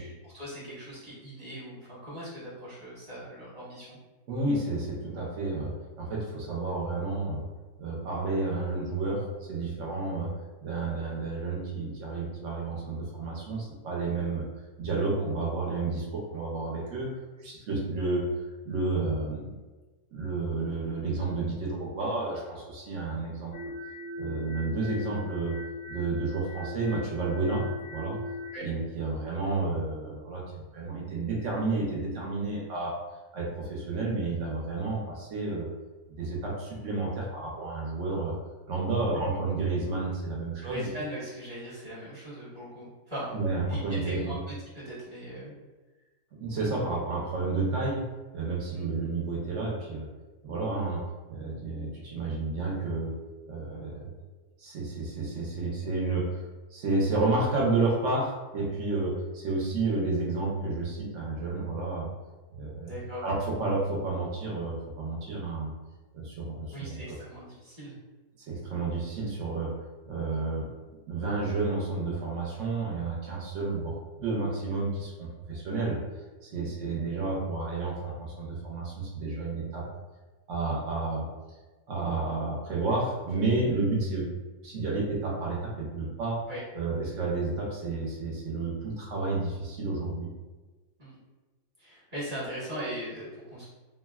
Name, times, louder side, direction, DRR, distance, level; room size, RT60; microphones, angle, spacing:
voice 1, 0.0-4.0 28.5-28.7 40.6-43.4 43.7-44.4 44.7-45.5 48.7-48.8 62.8-63.2 66.7-67.9 86.5-86.6 91.0-91.2 91.8-93.7, equal, 35° right, -10 dB, 1.1 m, -40 dB
voice 2, 4.3-7.4 7.8-10.3 10.6-14.5 14.8-17.1 17.4-18.3 18.6-19.5 20.1-23.7 24.2-25.6 25.9-28.2 28.6-33.0 33.3-35.7 36.1-38.4 38.7-40.9 43.3-44.4 46.4-48.1 48.3-50.1 50.4-53.2 53.5-54.1 54.6-56.4 56.7-62.1 62.5-63.0 63.2-65.7 66.1-67.2 68.4-69.8 70.1-70.7 71.1-76.0 76.4-79.8 80.5-81.3 81.9-84.3 84.6-86.4 86.7-90.3, right 3 dB, 65° right, -3 dB, 0.8 m, -31 dB
sound 1, 23.5-28.6, left 2 dB, 70° left, 0.8 m, -38 dB
3.4 x 2.1 x 2.2 m, 1.2 s
omnidirectional pair, 1.8 m